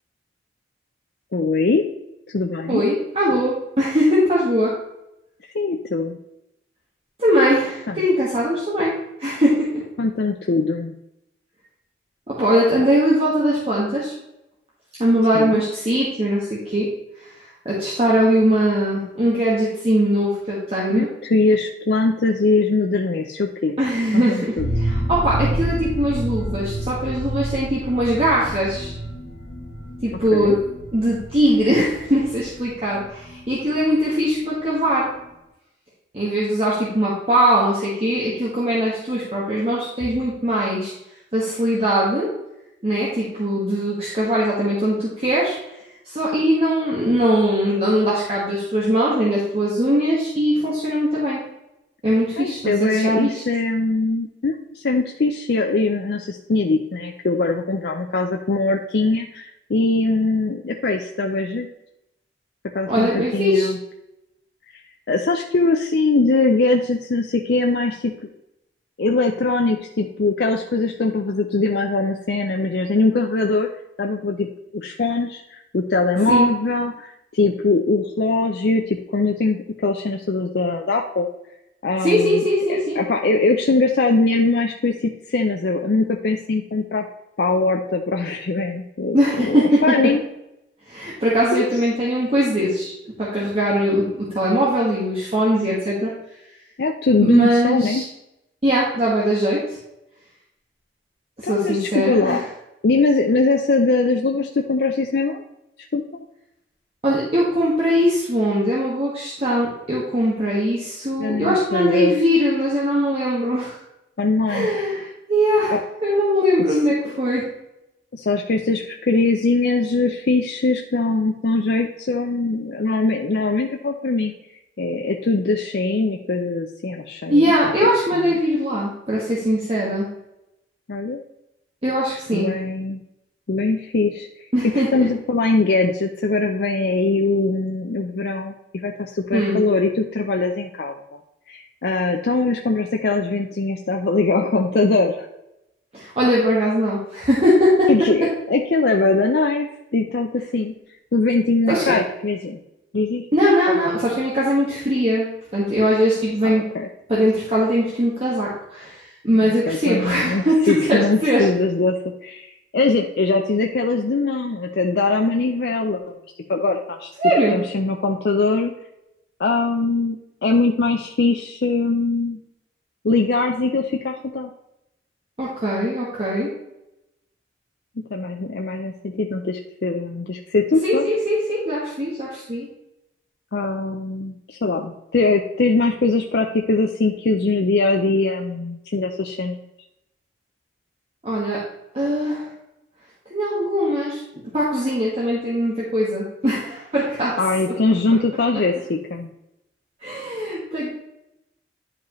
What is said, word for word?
Oi, tudo bem? Oi, alô, estás boa? Sim, e tu? Também, um Ah, bocadinho cansada, mas estou bem. conta-me tudo. Opa, olha, andei ali de volta das plantas, a mudar umas Sim. de sítio e não sei o quê, a testar ali uma, um gadgetzinho novo que eu tenho. Tu e as plantas e as modernices, o quê? Conta-me tudo. Opa, aquilo é tipo umas luvas, só que as luvas têm tipo umas garras, tipo Ok. de tigre, não sei explicar. E aquilo é muito fixe para cavar. Em vez de usares tipo uma pá, ou não sei o quê, aquilo como é nas tuas próprias mãos, tu tens muito mais facilidade, né? Tipo, de escavar exatamente onde tu queres, só, e não, não, não dás cabo das tuas mãos, nem das tuas unhas, e funciona muito bem. É muito Ah, fixe, Isso não é, sei se já bem- isso viste. é, hum, isso é muito fixe. Eu, eu não sei se tinha dito, né? Que eu agora vou comprar uma casa com uma hortinha e, hum, epá, isso dá bem jeito. Por acaso Olha, nunca é fixe. tinha. Sabes que eu assim de gadgets, não sei o quê, é mais tipo eletrónicos, tipo aquelas coisas que estão para fazer tudo e mais alguma cena. Imagina, eu tenho um carregador, dá para pôr tipo os fones, o Sim, telemóvel, tipo o relógio, tipo quando eu tenho aquelas cenas todas da, da Apple. sim, sim, hum, sim, sim, sim. epá, eu, eu costumo gastar dinheiro mais com esse tipo de cenas. Eu nunca pensei em comprar para a horta propriamente. Funny. Por acaso eu também tenho um coisa desses, para carregar o, o telemóvel e os fones e etcétera. É tudo de um só, né? Mas, yeah, dá bem da jeito, Então, sou mas desculpa sincera. lá. Di, Mas, mas essa da- das luvas, tu compraste isso mesmo? Desculpa. Olha, eu comprei isso onde? É uma boa questão. Eu comprei Já isso. Eu nem acho que te mandei lembras. vir, mas eu não me lembro. Online. Yeah, Oh, eu não me lembro onde é que s- foi. sabes que estas porcariazinhas fixes que dão, que dão jeito são. Normalmente, normalmente eu falo para mim. É, é tudo da Shein e coisas assim, ou Shein, Yeah, eu acho que mandei Shein. vir lá, para ser sincera. Olha, Eu acho que sim. bem, bem fixe. E por estamos a falar em gadgets, agora vem aí o, o verão e vai estar super Hum. calor. E tu que trabalhas em casa? Ah, então, uma vez compraste aquelas ventinhas que estava a ligar ao computador. Olha, por acaso não. Aqui- Aquilo é bué da nice. E tal que assim, o ventinho na Sabes que... cara. Imagina. Diz isso? Não, não, não. Sabes que a minha casa é muito fria. Portanto, eu às vezes tipo, Ah, venho ok. para dentro de casa e tenho que vestir um casaco. Mas eu Ok, então percebo não, não o que tu preciso, queres não dizer. precisas dessa. Imagina, eu já tive aquelas de mão, até de dar à manivela. Mas tipo, agora nós tipo, Sério? estamos sempre no computador. hum, é muito mais fixe hum, ligares e aquilo fica a rodar. Ok, ok. Então, é mais, é mais nesse sentido, não tens que ser, não tens que ser tu, Sim, sim, pronto. sim, sim, já percebi, já percebi. Ah, sei lá, te- tens mais coisas práticas assim que uses no dia a dia, assim dessas cenas. Olha, ah, tenho algumas. Para a cozinha também tenho muita coisa, por Ai, acaso. então junta-te à Jéssica. Tenho-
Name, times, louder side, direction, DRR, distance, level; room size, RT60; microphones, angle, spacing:
voice 1, 1.3-1.9 2.3-2.8 5.5-6.2 7.9-8.0 10.0-11.0 15.3-15.6 20.9-23.8 24.1-24.7 30.3-30.6 52.4-61.7 62.7-63.8 65.1-68.1 69.0-73.7 74.0-74.5 74.7-81.3 81.8-82.4 82.7-87.1 87.4-90.2 91.5-91.7 96.8-98.0 101.4-102.5 102.8-105.4 105.9-106.3 111.2-112.1 114.2-114.9 115.7-115.8 116.7-117.2 118.1-124.3 124.8-127.9 130.9-131.2 132.3-133.0 133.5-134.3 134.7-141.2 141.5-145.3 147.9-150.7 151.1-152.6 152.9-153.3 156.4-156.9 159.4-166.1 166.5-167.1 167.5-168.7 169.4-172.4 173.0-174.5 178.1-181.1 183.5-189.6 197.4-199.3, left 3 dB, 65° left, 3 dB, 0.5 m, -21 dB
voice 2, 2.7-4.7 7.2-9.7 12.3-14.1 15.0-16.9 17.4-21.1 23.8-28.9 30.0-30.6 30.9-35.1 36.1-40.9 41.3-42.3 42.8-45.6 46.0-51.4 52.0-53.4 62.9-63.7 76.3-76.5 82.0-83.0 89.1-89.8 90.9-92.9 93.2-96.1 97.2-98.0 98.6-99.6 101.4-102.4 107.0-113.8 114.5-115.7 116.0-117.5 127.3-130.1 131.8-132.5 134.5-134.9 139.3-139.6 145.9-147.9 151.7-151.8 153.3-156.6 157.1-161.4 167.2-167.6 175.4-176.5 180.8-182.7 191.2-191.6 191.9-192.5 193.3-194.2 194.5-197.4 200.0-200.9, equal, 35° right, -6 dB, 1.6 m, -20 dB
sound 1, 24.6-34.2 34.4-34.5 34.8-34.9, right 1 dB, 85° left, 1.7 m, -29 dB
10.5 x 5.0 x 3.1 m, 0.88 s
head